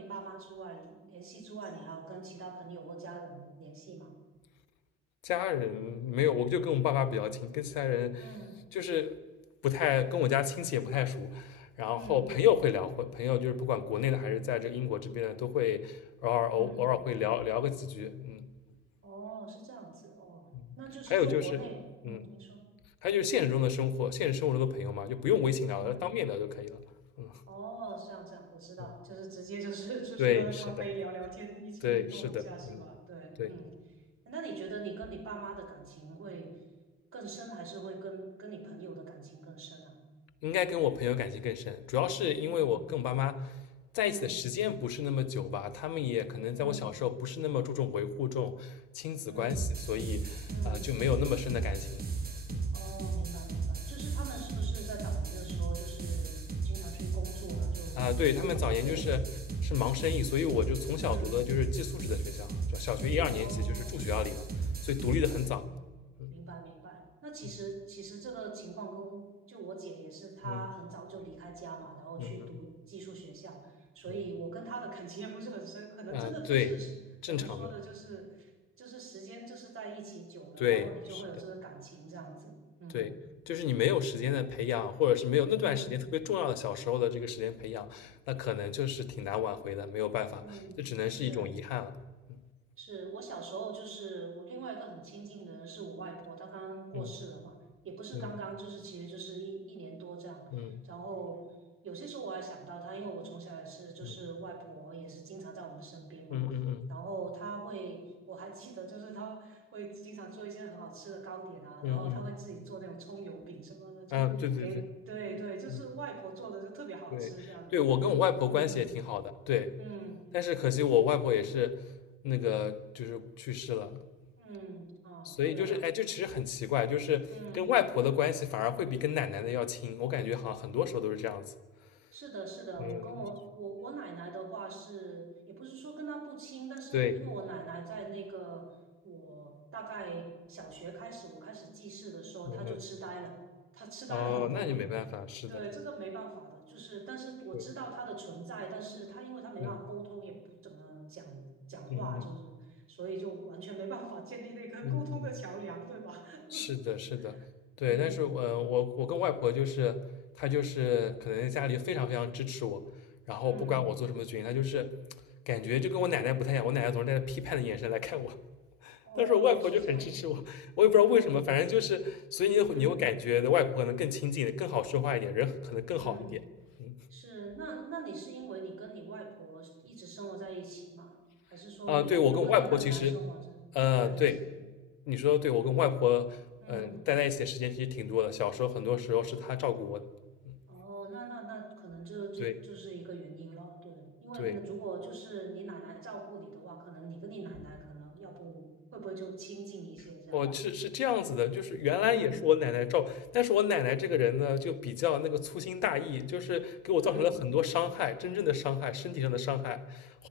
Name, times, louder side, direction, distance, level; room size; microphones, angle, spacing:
voice 1, 0.0-4.2 8.2-8.6 11.9-12.4 16.5-16.9 19.0-22.6 25.8-26.1 27.5-33.7 34.3-36.6 37.1-40.0 42.4-42.8 44.0-44.4 46.5-46.9 49.3-49.6 50.5-50.9 52.7-58.1 58.4-58.5 58.8-59.1 61.0-61.4 63.2-64.0 65.3-65.7 66.3-76.9 77.3-78.5 78.8-83.2 85.6-86.0 90.4-91.5 92.8-97.6 97.8-101.4 101.8-106.4 106.9-114.3 114.6-117.9 118.5-118.8 119.8-120.3 124.4-125.8 127.3-127.7 132.1-138.8 139.0-143.4 143.7-144.9 145.5-156.7 157.2-157.4 157.9-158.3 163.4-163.8 169.0-170.1 171.0-171.4 172.7-173.0 175.9-176.4 177.1-181.2 181.5-183.6 184.0-184.2 186.6-187.0 190.7-200.5 202.0-202.4 207.0-207.4, right 4 dB, 45° right, 5.8 m, -43 dB
voice 2, 5.2-8.2 8.7-9.2 9.6-18.5 21.1-21.6 22.0-22.2 23.0-26.9 27.2-27.3 30.2-30.6 31.8-32.8 33.4-33.5 40.4-43.5 43.9-52.0 52.5-52.7 58.0-59.3 59.6-64.5 64.8-65.7 66.2-66.4 70.4-70.6 72.2-72.5 74.1-74.2 76.1-76.7 77.2-77.7 80.6-81.2 82.9-83.1 83.5-91.9 96.9-97.1 98.1-98.3 100.5-100.8 104.0-104.1 106.3-106.9 111.8-112.2 114.1-114.7 115.7-115.8 117.1-117.3 117.7-119.7 120.3-121.8 122.2-124.0 125.2-131.5 132.8-133.0 136.9-137.2 142.5-142.8 144.1-145.6 147.5-147.6 149.6-149.7 151.9-152.2 154.8-155.3 156.5-157.4 157.8-160.0 160.4-162.8 163.3-165.0 165.5-168.4 168.8-176.4 176.8-177.0 181.9-183.2 183.7-184.4 185.1-186.4 186.7-190.1 190.4-190.6 192.4-192.5 194.4-194.6 200.3-210.3, left 10 dB, 75° left, 1.3 m, -30 dB
sound 1, 49.5-65.5, right 4 dB, 30° right, 6.3 m, -35 dB
25.0 x 12.0 x 9.6 m
hypercardioid pair, 50°, 30 cm